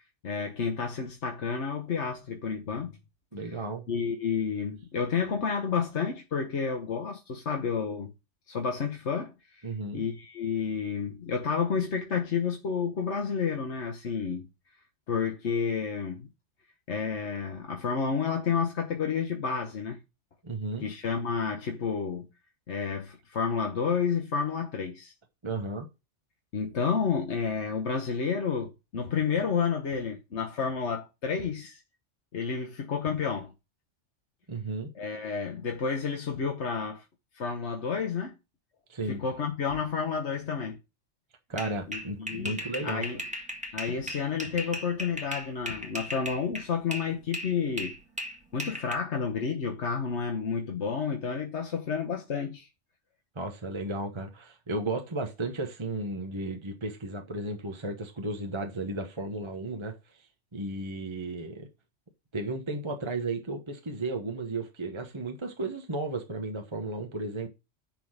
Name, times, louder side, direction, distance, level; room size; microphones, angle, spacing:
voice 1, 0.2-2.9 3.4-3.6 3.9-8.1 8.5-14.5 15.1-16.3 16.9-20.0 20.8-22.3 22.7-25.1 26.5-31.8 32.3-33.5 34.9-37.0 37.3-38.3 39.1-40.8 41.9-42.6 42.8-43.2 43.7-48.0 48.5-52.7, left 6 dB, 70° left, 1.4 m, -30 dB
voice 2, 3.3-3.9 9.6-10.0 20.4-20.8 25.4-25.9 34.5-34.9 38.9-39.2 41.5-43.1 53.3-61.7 62.3-67.5, right 2 dB, 25° right, 1.1 m, -34 dB
sound 1, 41.6-47.1 47.3-48.9, equal, 5° right, 1.7 m, -37 dB
10.5 x 4.0 x 6.4 m
omnidirectional pair, 1.2 m